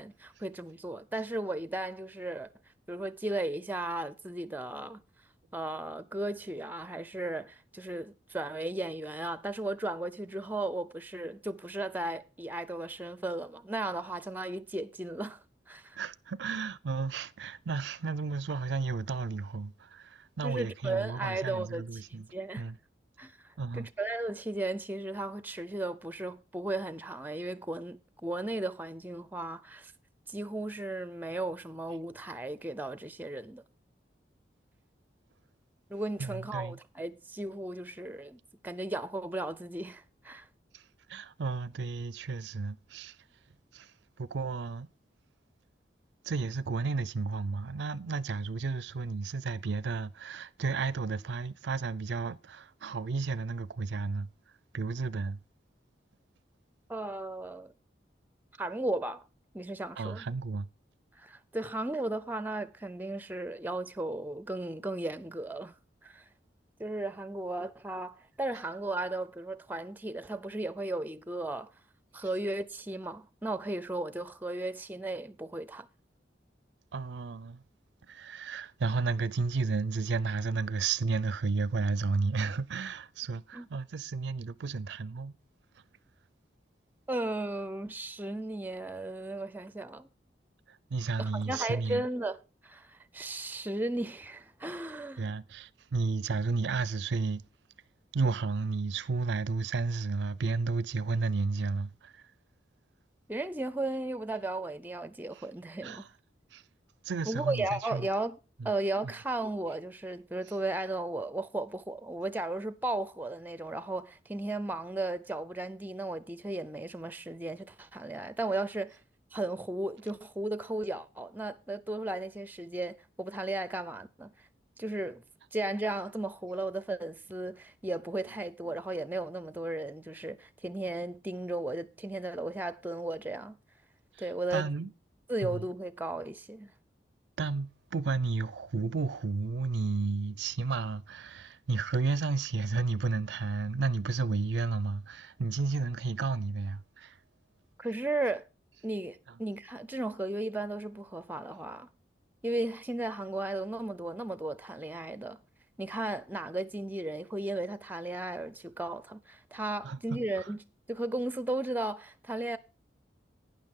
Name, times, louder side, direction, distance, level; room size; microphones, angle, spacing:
voice 1, 0.0-2.5 2.9-5.0 5.5-15.4 15.7-16.0 20.4-22.7 23.2-29.9 30.3-33.6 35.9-40.5 56.9-57.7 58.6-59.3 59.5-60.3 61.2-65.8 66.0-66.3 66.8-71.7 72.1-75.9 83.5-83.7 87.1-90.1 91.2-92.4 92.6-95.2 103.3-106.1 107.3-108.4 108.6-119.0 119.3-124.5 124.8-125.2 125.5-133.6 134.2-134.7 135.3-136.7 147.8-148.5 148.8-151.9 152.4-155.4 155.8-160.6 160.9-162.6, right 2 dB, 10° right, 0.4 m, -35 dB
voice 2, 16.0-22.3 22.6-22.8 23.6-23.9 36.2-36.8 40.7-40.8 41.1-43.2 43.7-44.9 46.2-54.3 54.7-55.4 60.0-60.7 76.9-77.6 78.1-85.3 90.7-92.0 95.2-97.4 98.1-102.2 105.3-105.5 105.8-106.1 106.5-106.6 107.0-108.1 108.6-108.7 109.0-109.1 134.2-134.9 135.4-135.7 137.4-147.2 159.8-160.5, right 4 dB, 75° right, 0.4 m, -32 dB
12.0 x 9.3 x 3.7 m
head